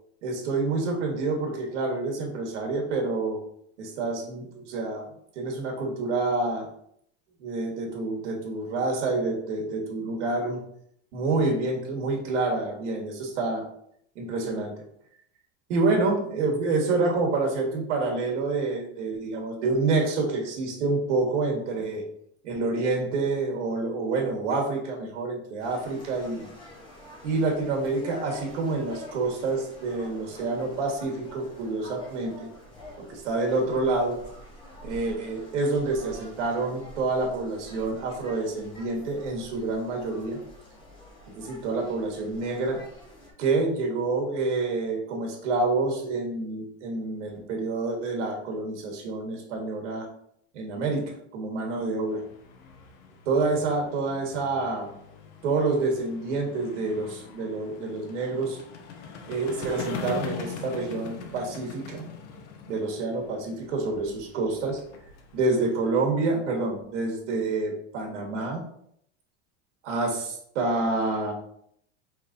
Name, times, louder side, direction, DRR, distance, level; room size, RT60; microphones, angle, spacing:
voice 1, 0.2-3.4 3.8-5.1 5.4-6.7 7.4-10.6 11.1-13.6 14.1-14.7 15.7-22.0 22.4-26.4 27.2-32.5 33.0-34.2 34.8-40.4 41.4-42.8 43.4-50.1 50.5-52.2 53.2-54.9 55.4-58.6 59.3-62.1 62.7-64.8 65.3-68.6 69.8-71.3, right 3 dB, 85° right, 1 dB, 1.2 m, -28 dB
sound 1, 25.6-43.3, left 1 dB, 15° left, 0.6 m, -47 dB
sound 2, 52.1-65.9, left 5 dB, 85° left, 0.8 m, -42 dB
4.7 x 3.0 x 2.4 m, 0.70 s
supercardioid pair, 165°, 35 cm